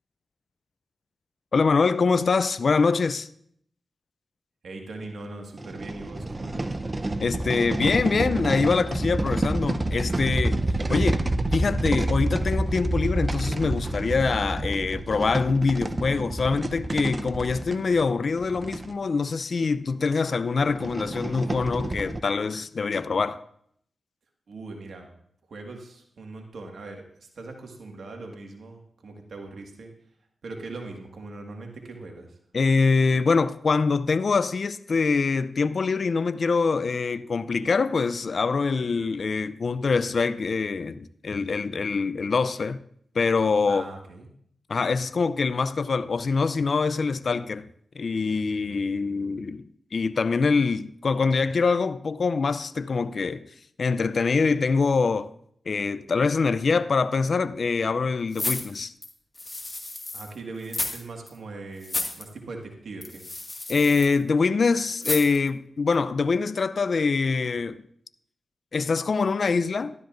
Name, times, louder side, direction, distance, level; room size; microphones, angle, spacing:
voice 1, 1.5-3.3 7.2-10.6 10.9-11.2 11.5-23.4 32.5-42.8 43.1-43.8 44.7-47.6 48.0-53.5 53.8-55.3 55.7-58.9 63.7-67.8 68.7-69.9, left 4 dB, 60° left, 0.5 m, -24 dB
voice 2, 4.6-6.8 24.5-25.1 25.5-29.9 30.4-32.4 43.7-44.3 60.1-63.2, right 3 dB, 70° right, 1.8 m, -40 dB
sound 1, 5.0-5.1 5.6-18.9 19.6-19.7 19.9-20.0 20.6-22.2, right 1 dB, 30° right, 0.7 m, -28 dB
sound 2, 58.3-60.3 60.6-61.0 61.3-61.4 61.8-62.2 63.0-64.1 65.0-65.5 65.9-66.0, left 2 dB, 30° left, 1.9 m, -32 dB
12.5 x 12.0 x 2.6 m
supercardioid pair, 45°, 0 cm